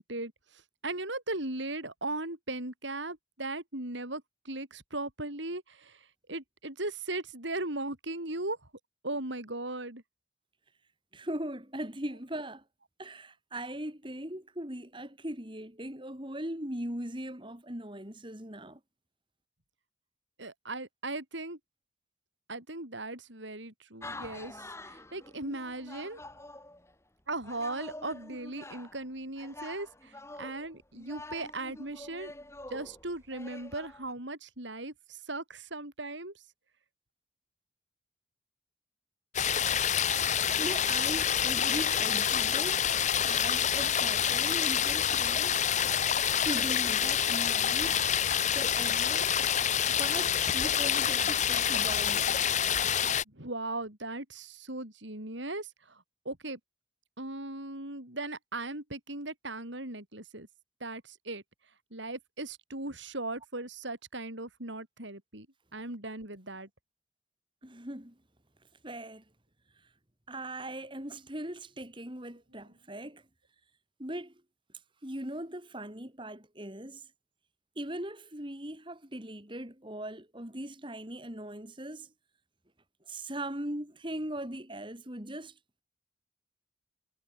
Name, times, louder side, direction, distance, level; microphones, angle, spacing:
voice 1, 0.0-8.6 9.0-10.0 20.4-21.6 22.5-26.2 27.3-32.3 32.7-36.4 47.9-48.0 53.3-56.6 57.2-60.5 60.8-61.4 61.9-65.5 65.7-66.7 72.6-72.7, right 2 dB, 75° right, 6.1 m, -38 dB
voice 2, 11.1-12.6 13.0-18.8 40.3-45.7 46.2-49.6 50.0-52.2 67.6-68.2 68.8-69.2 69.7-69.9 70.3-73.3 74.0-74.4 75.0-77.1 77.8-82.1 83.1-85.6, right 1 dB, 25° right, 3.5 m, -40 dB
sound 1, 24.0-26.9 27.4-29.0 29.4-34.1, left 2 dB, 15° left, 3.8 m, -46 dB
sound 2, 39.3-53.2, left 9 dB, 35° left, 0.8 m, -27 dB
head